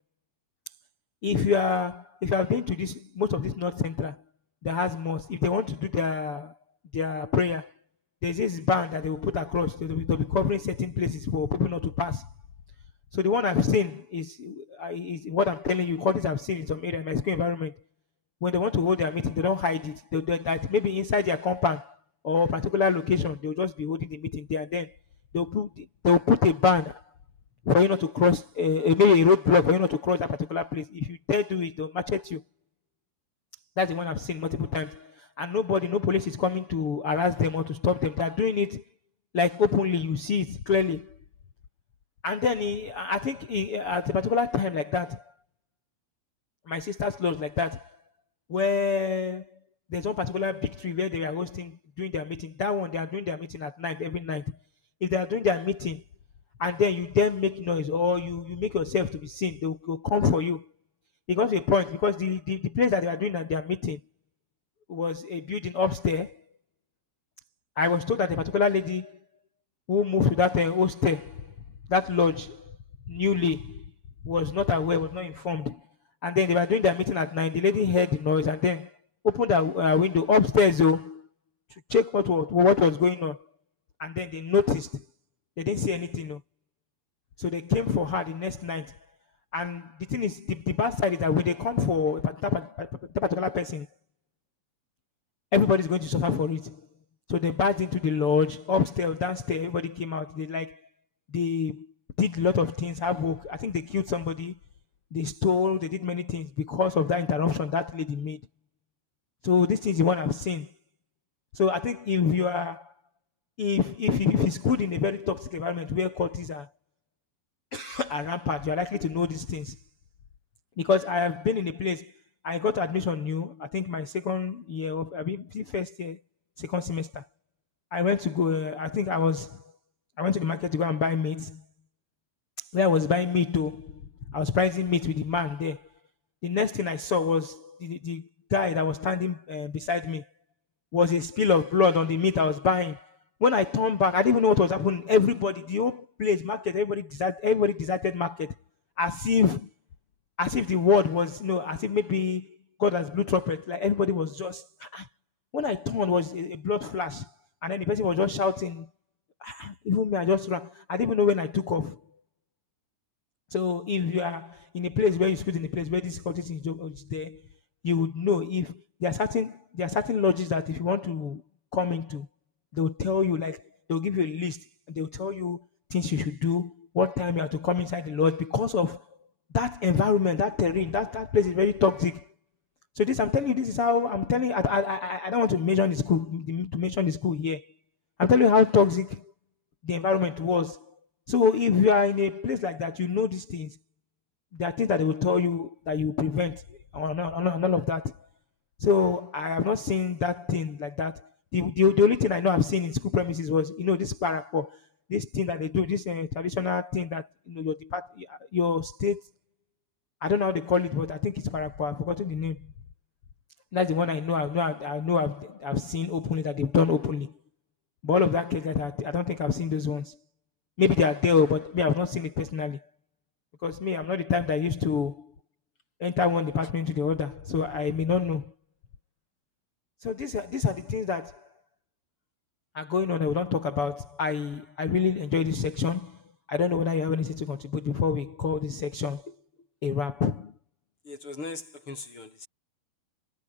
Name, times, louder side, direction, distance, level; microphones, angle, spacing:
voice 1, 1.2-4.2 4.6-6.5 6.9-7.7 8.2-12.3 13.1-17.8 18.4-21.9 22.2-24.9 25.3-27.0 27.6-32.4 33.8-38.8 39.3-41.1 42.2-45.2 46.7-47.9 48.5-49.4 49.9-54.6 55.0-56.0 56.6-60.6 61.3-64.0 64.9-66.4 67.8-69.2 69.9-71.5 71.9-72.8 73.1-73.8 74.2-75.8 76.2-78.9 79.2-81.3 81.9-83.4 84.0-85.0 85.6-86.4 87.4-89.0 89.5-93.9 95.5-96.8 97.3-100.8 101.3-101.9 102.2-104.5 105.1-108.4 109.4-110.7 111.5-112.9 113.6-116.7 117.7-119.7 120.8-122.1 122.4-126.2 126.6-127.2 127.9-129.6 130.2-131.6 132.6-134.0 134.3-135.8 136.4-140.2 140.9-143.1 143.4-148.5 149.0-149.7 150.4-152.5 152.8-155.1 155.5-157.3 157.6-158.9 159.4-162.0 163.5-167.4 167.8-171.4 171.7-172.3 172.7-173.6 173.9-175.6 175.9-179.0 179.5-182.3 182.9-187.7 188.2-189.2 189.8-190.8 191.3-193.7 194.5-198.2 198.8-204.8 205.1-209.2 210.2-212.7 213.7-217.3 218.0-220.1 220.8-222.8 223.6-225.3 226.0-228.5 230.0-231.4 232.7-236.2 236.5-239.2 239.8-240.5, left 6 dB, 80° left, 1.2 m, -26 dB
voice 2, 241.0-242.5, left 3 dB, 25° left, 5.0 m, -40 dB
omnidirectional pair, 6.0 m